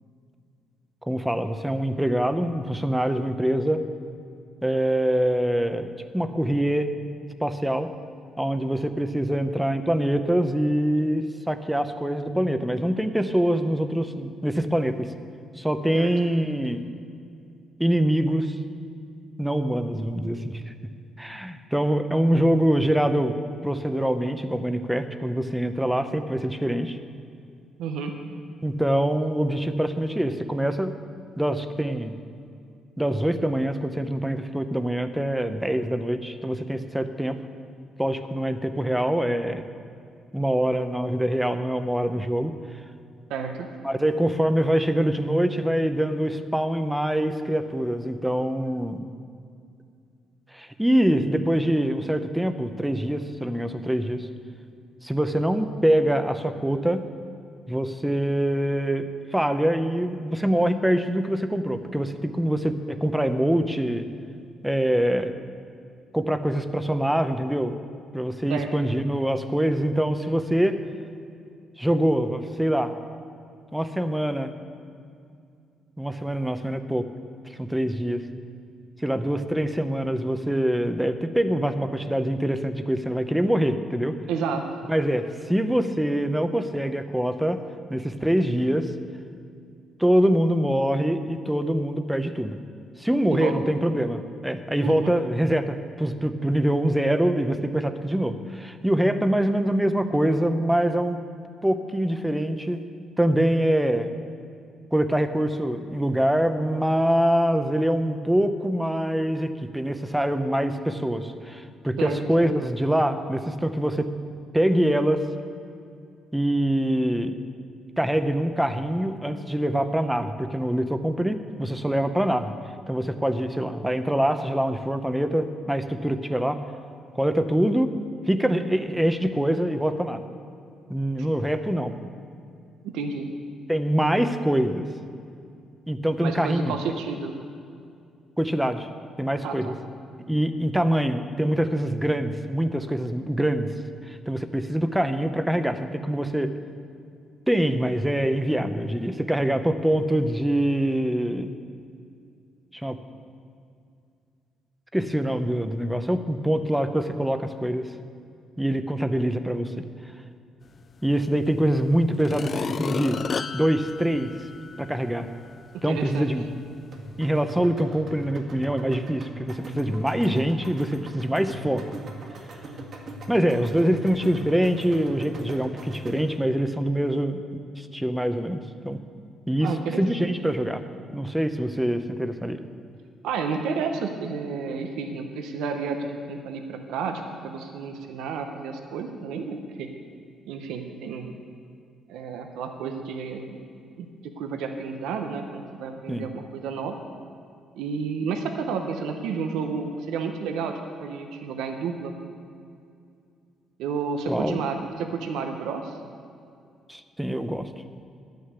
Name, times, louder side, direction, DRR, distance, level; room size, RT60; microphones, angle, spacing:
voice 1, 1.1-3.9 4.6-6.9 7.4-7.9 8.4-15.1 15.6-16.8 17.8-18.6 19.4-20.6 21.2-23.3 23.6-27.0 28.6-31.0 31.4-32.2 33.0-37.4 38.0-39.6 40.3-42.5 43.8-49.0 50.5-54.3 55.0-57.0 57.7-64.1 64.6-65.3 66.1-67.7 68.1-70.8 71.8-72.9 73.7-74.5 76.0-77.1 77.5-78.2 79.0-84.2 84.9-87.6 87.9-88.9 90.0-92.6 93.0-101.2 101.6-102.8 103.2-104.1 104.9-114.1 114.5-115.3 116.3-117.3 118.0-122.5 122.9-126.6 127.1-127.9 128.3-130.2 130.9-132.0 133.7-134.8 135.9-136.7 138.4-138.9 139.2-139.8 140.3-143.7 144.1-146.5 147.5-151.5 152.7-153.0 154.9-157.9 158.6-159.7 161.0-163.2 163.5-164.3 164.8-165.3 165.8-166.5 167.2-171.8 173.3-177.4 177.8-179.0 179.5-179.7 180.0-180.8 181.1-182.6 196.1-196.3 204.3-204.6 206.9-207.7, right 1 dB, 5° right, 9 dB, 0.7 m, -24 dB
voice 2, 27.8-28.1 43.3-43.7 68.5-68.7 84.3-84.6 93.3-93.5 94.8-95.1 112.0-112.2 132.8-133.3 136.2-137.3 139.4-139.8 165.9-166.3 179.6-180.3 183.2-189.9 190.5-191.3 192.1-193.6 194.0-197.0 197.8-202.1 203.8-206.0, right 5 dB, 90° right, 5 dB, 0.8 m, -31 dB
sound 1, 161.4-161.5 162.1-165.0 165.5-165.6, left 5 dB, 45° left, 0.3 m, -32 dB
sound 2, 166.9-176.4, right 1 dB, 55° right, 1.8 m, -40 dB
11.0 x 6.5 x 8.2 m, 2.4 s
cardioid pair, 90°, 0 cm